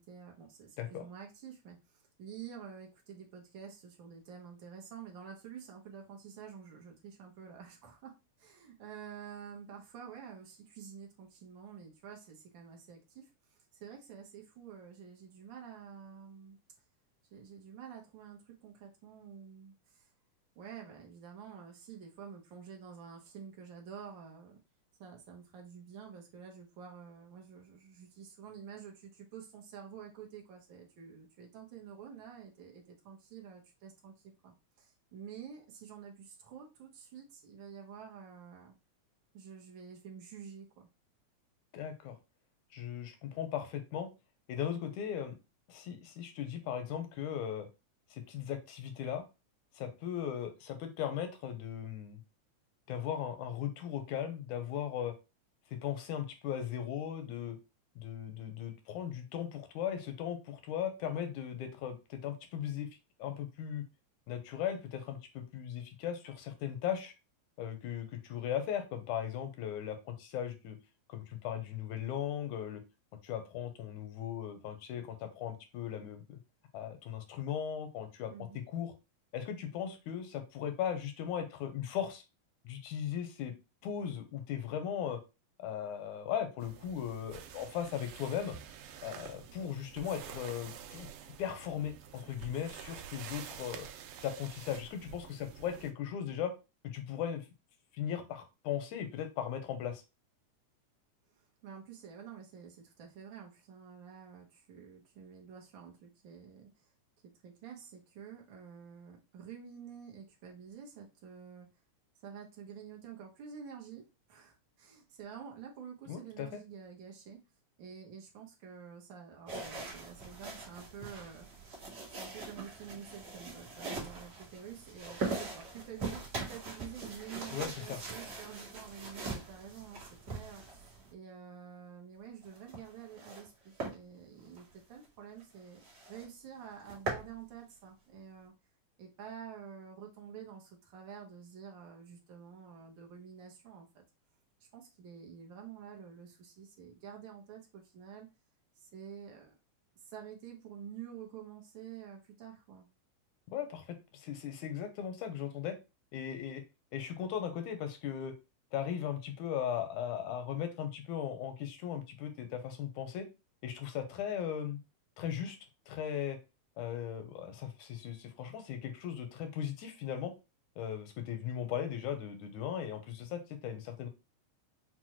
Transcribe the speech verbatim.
Bon, c'est, c'est plus ou moins actif, mais lire, euh, écouter des podcasts sur des thèmes intéressants, mais dans l'absolu, c'est un peu de l'apprentissage, donc je, je triche un peu là, je crois. Euh, parfois, ouais, aussi cuisiner tranquillement, mais tu vois, c'est, c'est quand même assez actif. C'est vrai que c'est assez fou, euh, j'ai, j'ai du mal à... J'ai, j'ai du mal à trouver un truc concrètement où... Ouais, bah, évidemment, euh, si, des fois, me plonger dans un film que j'adore... Euh, Ça, ça me fera du bien parce que là je vais pouvoir euh, moi je, je, j'utilise souvent l'image de tu, tu poses ton cerveau à côté quoi, c'est, tu, tu éteins tes neurones là et t'es, et t'es tranquille, tu te laisses tranquille quoi. Mais si j'en abuse trop tout de suite il va y avoir euh, je, je, vais, je vais me juger quoi. D'accord, je, je comprends parfaitement. Et d'un autre côté, euh, si, si je te dis par exemple que euh, ces petites activités-là, ça peut, euh, ça peut te permettre de, d'avoir un, un retour au calme, d'avoir euh, ces pensées un petit peu à zéro, de, de, de, de te prendre du temps pour toi, et ce temps pour toi permet de, d'être euh, peut-être un petit peu plus, effi- un peu plus naturel, peut-être un petit peu plus efficace sur certaines tâches euh, que, que tu aurais à faire, comme par exemple euh, l'apprentissage de, comme tu me parlais d'une nouvelle langue, euh, le- quand tu apprends ton nouveau, euh, enfin tu sais, quand tu apprends un petit peu la, me- à ton instrument, quand tu apprends tes Mhm. cours. Est-ce que tu penses que ça pourrait pas justement être une force d'utiliser ces pauses où tu es vraiment, euh, euh, ouais, pour le coup, euh, en face avec toi-même, euh, pour justement être euh, performé, entre guillemets, sur tes autres euh, apprentissages? Est-ce que tu penses que ça pourrait être quelque chose déjà que tu pourrais f- finir par penser et peut-être par mettre en place? Mais en plus, c'est, ouais, non, mais c'est, c'est tout à fait vrai. En plus, hein, là, euh, tu, tu mets le doigt sur un truc qui est, qui est très clair, c'est que euh, ruminer et culpabiliser, ça te, ça va te grignoter encore plus d'énergie. C'est vraiment, là pour le coup, c'est Oui, de tout à l'énergie fait. ga- gâchée. Et, et je pense que ça, alors, ça, ça veut dire que c'est un peu, euh, c'est un peu comme le film Inception, quoi, tu vois, le côté russe. Et en fait, par culpabiliser, culpabiliser, ruminer, Ouais, c'est ça. tu vas perdre du temps à ruminer, t'as raison, hein, c'est clair. Et euh, mais ouais, je devrais le garder à l'e- à l'esprit. Et il est peut-être là le problème, c'est réussir à, à le garder en tête, ça. Et, euh, et pas euh, retomber dans ce travers de se dire, euh, justement, euh, de rumination, en fait. Je pense qu'il est, il est vraiment là le, le souci, c'est garder en tête qu'au final, c'est euh, s'arrêter pour mieux recommencer euh, plus tard, quoi. Ouais, parfait. C'est c'est- c'est exactement ça que j'entendais. Et, et, et je suis content d'un côté parce que tu arrives un petit peu à, à- à remettre un petit peu en, en question un petit peu tes- ta façon de penser. Et je trouve ça très, euh, très juste, très, euh, ouais, ça, c'est, c'est- c'est- franchement, c'est quelque chose de très positif finalement. Euh, parce que tu es venu m'en parler déjà de, de, de un. Et en plus de ça, tu sais, tu as une certaine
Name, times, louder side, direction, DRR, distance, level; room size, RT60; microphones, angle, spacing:
voice 1, 0.0-16.6 17.3-20.1 20.6-24.6 25.0-38.7 39.3-40.9 78.3-78.6 101.6-106.9 107.2-111.7 112.2-117.4 117.8-121.5 122.2-138.5 139.0-144.0 144.7-148.3 148.8-149.5 150.0-152.9, right 7 dB, 75° right, 0 dB, 1.1 m, -49 dB
voice 2, 41.7-42.2 42.7-44.1 44.5-45.4 45.7-47.7 48.1-49.2 49.8-52.2 52.9-55.1 55.7-57.6 58.0-62.9 63.2-63.8 64.3-67.1 67.6-70.8 71.1-72.8 73.2-76.4 76.7-78.9 79.3-82.2 82.6-83.5 83.8-85.2 85.6-88.5 89.0-91.1 91.4-93.9 94.2-96.5 96.8-97.5 97.9-100.0 116.1-116.6 127.5-128.0 153.5-155.8 156.1-156.6 156.9-158.3 158.7-163.3 163.6-164.8 165.2-165.6 165.9-166.4 166.8-170.3 170.8-174.1, left 9 dB, 90° left, 7 dB, 2.1 m, -38 dB
sound 1, 86.6-95.9, right 9 dB, 90° right, 2.0 m, -49 dB
sound 2, 119.5-131.1 132.4-133.5 133.8-134.0 134.5-134.6 135.0-135.1 135.4-135.5 135.8-136.3 136.6-137.3, right 3 dB, 45° right, 1.4 m, -42 dB
5.8 x 2.2 x 2.9 m, 0.27 s
omnidirectional pair, 3.4 m